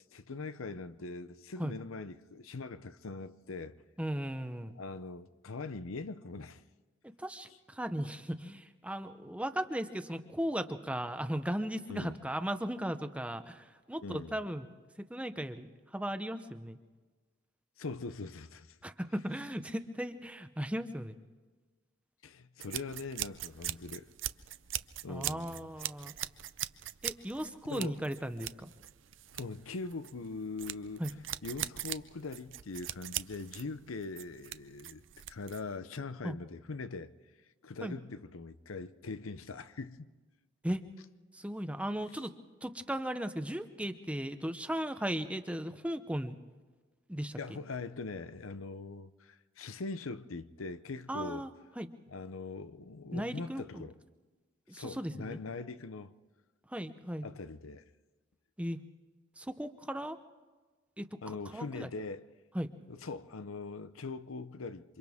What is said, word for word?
瀬戸内海なんてすぐはい。目の前に島がたくさんあって、うんうんうん。あの、川に見えなくもない。え、確かにあの、わかんないですけど、その黄河とか、あの、ガンジスうん。川とかアマゾン川とか、もっと多うん。分、瀬戸内海より幅ありますよね。そうそうそうそうそう。絶対ありますよね。それはね、なんか感じる。うん。ああ。え、揚子でも、江に行かれたんですか？その中国、はい。揚子江下りっていう感じで、自由形から上海まあ、で船で下はい。るってことも一回経験した。え、すごいな。あの、ちょっと土地勘があれなんですけど、重慶って、えっと、上海、え、じゃあ香港でしたいや、っけ？ほあえっとね、あの、四川省って言って結構、ああー、はい。あの、内奥ま陸の方。ったところ、そ、そうそう、ですよね。内内陸のはい、はい。あたりで、え、そこから、えっと、か、あの、船川下り。で、はい。そう、あの、長江下りって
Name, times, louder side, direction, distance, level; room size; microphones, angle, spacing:
voice 1, 0.0-3.8 4.7-6.6 7.5-7.6 11.9-12.1 14.0-14.3 17.8-18.8 22.2-24.1 25.0-25.9 27.6-27.9 29.3-31.0 31.4-35.0 35.3-37.1 37.6-40.1 47.4-51.5 52.1-53.9 54.7-56.1 57.2-57.8 61.2-62.3 62.9-65.0, left 3 dB, 90° left, 0.7 m, -42 dB
voice 2, 4.0-4.7 7.2-14.7 15.1-16.8 18.8-21.1 25.1-26.1 27.0-28.7 31.0-31.1 36.2-36.3 37.8-38.0 40.6-40.8 41.3-42.3 42.6-46.4 47.1-47.4 51.1-51.5 51.8-51.9 53.1-53.9 54.7-55.4 56.7-57.3 58.6-58.8 59.4-60.2 61.0-61.9 62.5-62.7, equal, 5° right, 0.7 m, -37 dB
sound 1, 22.6-35.8, right 13 dB, 65° right, 0.6 m, -41 dB
28.0 x 26.0 x 3.6 m
head